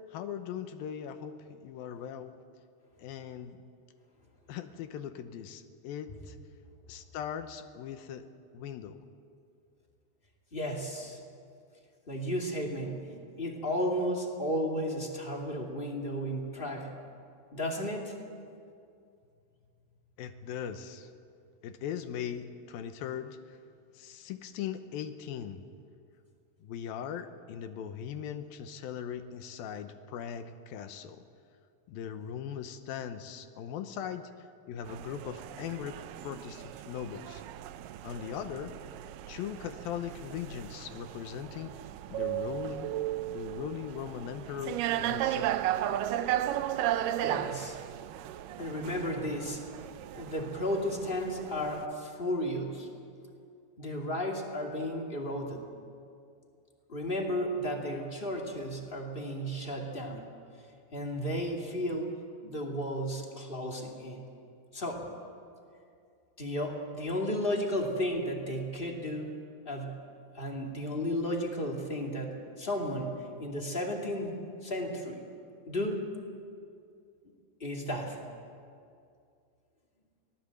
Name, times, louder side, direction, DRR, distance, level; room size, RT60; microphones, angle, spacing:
voice 1, 0.1-2.4 3.0-3.6 4.5-6.4 6.9-8.2 8.5-9.0 20.2-21.1 21.6-23.4 24.0-25.6 26.6-31.2 31.9-34.3 34.7-37.4 38.0-38.7 39.3-41.7 42.1-42.9 43.3-45.7, left 9 dB, 75° left, 9 dB, 2.5 m, -39 dB
voice 2, 10.5-11.2 12.1-13.1 13.4-16.9 17.5-18.2 47.2-47.8 48.6-49.6 50.1-52.9 53.8-55.6 56.9-60.3 60.9-62.1 62.4-64.2 64.7-65.1 66.4-69.3 69.7-70.0 70.3-75.2 75.7-76.1 77.6-78.2, equal, 20° left, 1 dB, 1.8 m, -33 dB
sound 1, 34.8-51.9, right 12 dB, 80° right, 2.0 m, -35 dB
24.5 x 18.5 x 7.8 m, 2.4 s
omnidirectional pair, 4.6 m